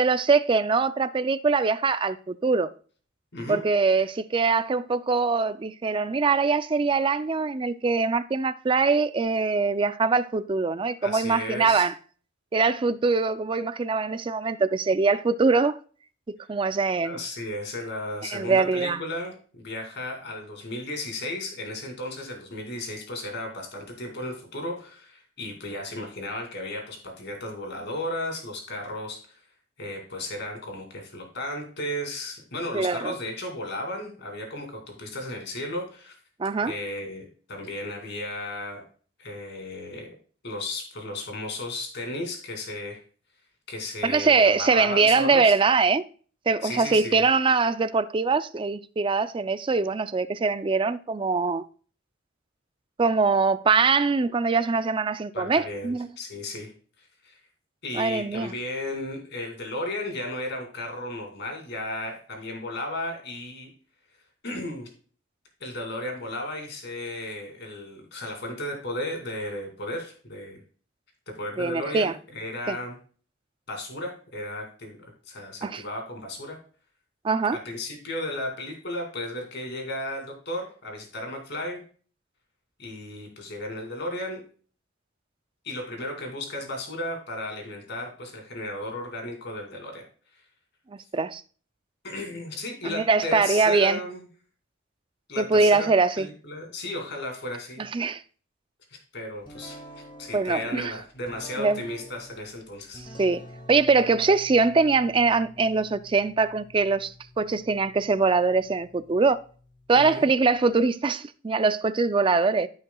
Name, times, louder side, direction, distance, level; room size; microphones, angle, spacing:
voice 1, 0.0-2.7 3.5-11.9 12.5-15.8 16.3-17.2 18.2-19.0 32.7-33.1 36.4-36.7 44.0-46.0 46.5-51.6 53.0-56.1 57.9-58.5 71.6-72.1 72.7-72.8 75.6-75.8 77.2-77.6 90.9-91.4 92.8-94.0 95.4-96.3 97.8-98.2 100.3-100.9 101.6-101.8 103.2-103.4 103.7-109.4 109.9-112.7, right 4 dB, 25° right, 0.4 m, -23 dB
voice 2, 11.0-11.8 17.0-29.4 29.8-36.2 36.6-38.8 39.2-40.1 40.4-43.0 43.7-45.5 46.6-47.3 55.3-56.7 57.0-57.4 57.8-63.7 64.4-64.9 65.6-70.6 71.4-73.0 73.7-76.6 77.5-81.8 82.8-84.4 85.6-90.0 92.0-94.3 95.3-95.9 96.2-97.8 99.1-99.8 100.2-103.0 109.9-110.3, left 1 dB, 55° left, 2.7 m, -34 dB
sound 1, 99.4-110.9, left 1 dB, 25° left, 1.5 m, -49 dB
14.0 x 5.5 x 2.3 m
head